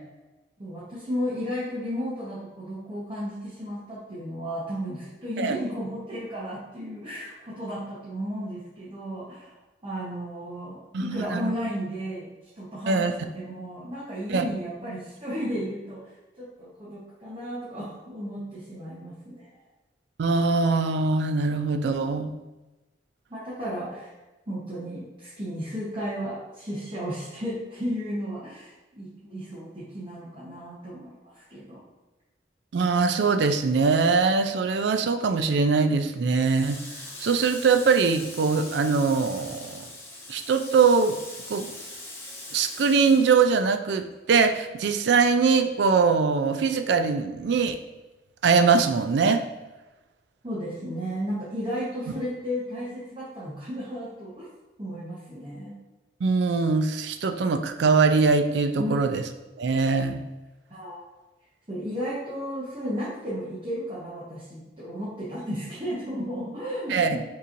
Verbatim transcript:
私も意外とリモートだと孤独を感じてしまったっていうのは、多分ずっと家にこもってるからっていうことだったと思うんですけど、あの、いくああ、らオンラなるほど。インで人とえ話しててえ、も、なんか家にええ、やっぱり一人でいると、ちょっと孤独かなとか思ってしまいますね。ああ、なるほど。まあ、だから、本当に月に数回は出社をしてっていうのは理想的なのかなと思いますけど。ああ、そうですね。それはそうかもしれないですね。そうするとやっぱり、こう、あの、人と、こう、スクリーン上じゃなくって、実際に、こう、フィジカルに会えますもんね。そうですね。なんか意外とそれって大切だったのかなと思いますね。うん、人との関わり合いっていうところうん。ですね。はい。それ意外とそれなくてもいけるかな、私って思ってたんですけれども。ええ。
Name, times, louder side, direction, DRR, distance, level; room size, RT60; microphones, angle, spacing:
voice 1, 0.6-9.5 9.8-16.1 16.4-19.6 23.3-24.1 24.5-31.8 50.4-54.5 54.8-55.7 58.8-59.0 60.7-61.0 61.7-67.2, equal, 30° right, -8 dB, 0.9 m, -34 dB
voice 2, 10.9-11.5 12.9-13.1 14.3-14.5 20.2-22.3 32.7-36.8 37.2-39.8 40.3-41.2 41.5-41.7 42.5-47.8 48.4-49.4 56.2-59.2 59.6-60.2 66.9-67.2, right 4 dB, 70° right, 7 dB, 0.4 m, -22 dB
Water tap faucet, 36.3-44.1 44.4-45.8, left 2 dB, 10° left, 0.6 m, -42 dB
5.4 x 3.0 x 2.6 m, 1.1 s
head